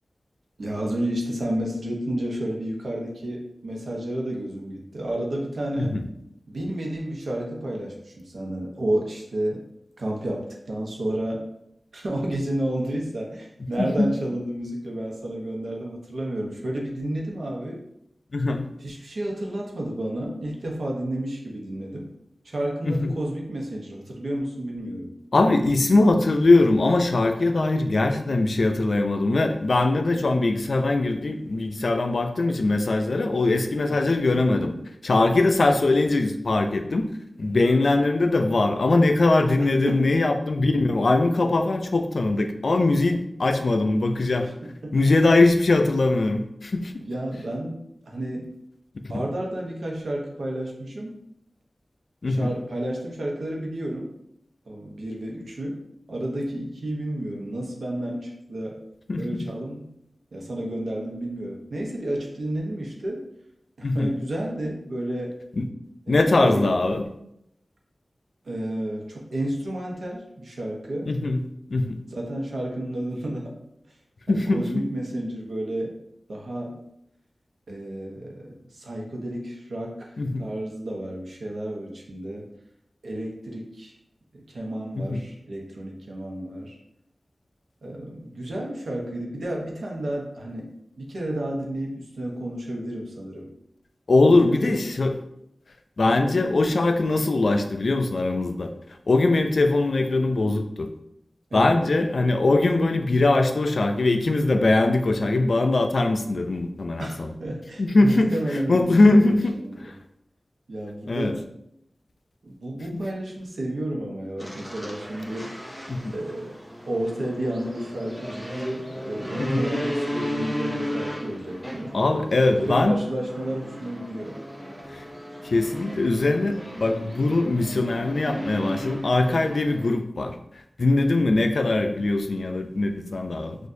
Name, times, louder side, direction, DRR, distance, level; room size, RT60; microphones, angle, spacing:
voice 1, 0.6-6.0 6.5-9.6 10.0-11.4 11.9-17.8 18.8-22.1 22.4-25.2 33.9-34.2 39.8-40.2 44.4-44.5 44.8-45.0 47.0-48.5 49.1-51.2 52.3-54.1 54.7-58.8 59.1-59.9 60.3-63.3 63.8-65.4 66.1-66.7 68.4-71.1 72.1-73.6 73.9-74.0 74.3-76.0 76.3-76.8 77.7-82.5 83.0-83.9 84.3-86.8 87.8-90.7 91.0-93.5 94.3-94.8 96.0-96.4 101.5-101.8 107.0-109.9 110.7-111.5 112.4-115.5 116.1-122.0 122.6-124.4, right 1 dB, 85° right, -1 dB, 0.9 m, -31 dB
voice 2, 18.3-18.7 22.8-23.1 25.3-34.7 35.0-37.1 37.4-44.5 44.9-47.0 52.2-52.5 59.1-59.4 63.8-64.1 65.5-65.6 66.1-67.0 71.1-71.4 71.7-72.0 74.3-74.7 80.2-80.5 85.0-85.2 94.1-95.1 96.0-98.7 99.1-100.9 101.5-107.3 107.8-108.3 108.7-109.5 109.8-109.9 111.1-111.4 112.9-113.0 115.9-116.1 119.4-119.6 121.9-123.0 124.9-125.0 125.4-130.4 130.8-133.6, left 2 dB, 70° left, 6 dB, 0.4 m, -21 dB
sound 1, 114.4-129.9, equal, ahead, 1.1 m, -35 dB
6.2 x 2.5 x 2.6 m, 0.78 s
wide cardioid pair, 90°, 0 cm